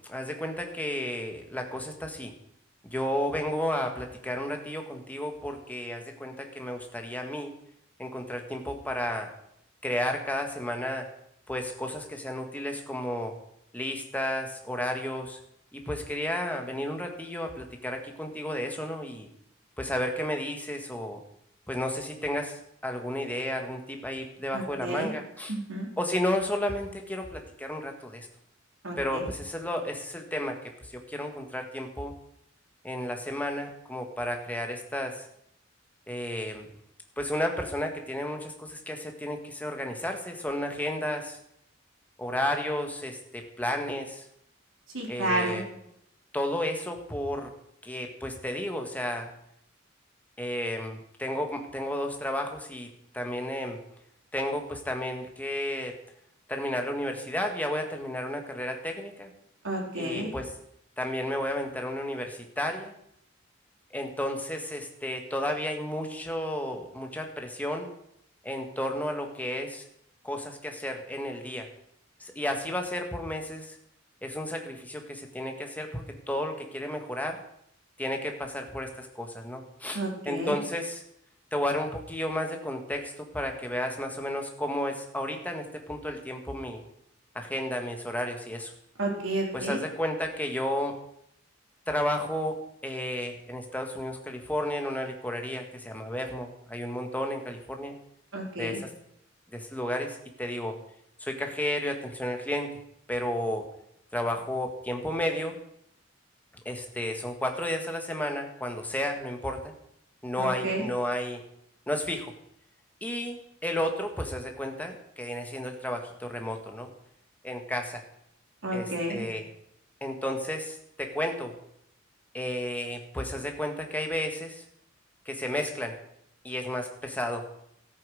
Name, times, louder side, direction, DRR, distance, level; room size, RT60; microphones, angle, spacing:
voice 1, 0.0-2.3 2.8-7.5 8.0-9.3 9.8-11.1 11.5-13.3 13.7-15.4 15.7-19.3 19.8-21.2 21.7-25.5 26.0-28.3 29.0-30.6 30.9-32.1 32.8-35.2 36.1-36.7 37.2-41.4 42.2-44.2 45.1-45.7 46.3-47.5 47.8-49.3 50.4-52.9 53.1-53.8 54.3-55.9 56.5-59.3 59.9-60.5 61.0-62.9 63.9-67.9 68.4-69.8 70.2-71.7 72.2-73.8 74.2-77.4 78.0-80.0 80.2-81.0 81.5-86.8 87.3-88.7 89.5-90.9 91.9-92.6 92.8-97.9 98.6-98.9 99.5-100.7 101.2-102.7 103.1-103.7 104.1-105.6 106.6-109.7 110.2-111.4 111.9-112.3 113.0-113.4 113.6-116.9 117.4-118.0 118.7-119.5 120.0-121.5 122.3-124.6 125.2-125.9 126.4-127.4, left 1 dB, 10° left, 3 dB, 1.7 m, -32 dB
voice 2, 24.5-25.1 25.5-25.9 28.8-29.3 44.9-45.6 59.6-60.3 79.9-80.6 89.0-89.8 98.3-98.8 110.4-110.8 118.6-119.2, right 1 dB, 80° right, -1 dB, 3.9 m, -31 dB
13.5 x 8.9 x 6.4 m, 0.75 s
head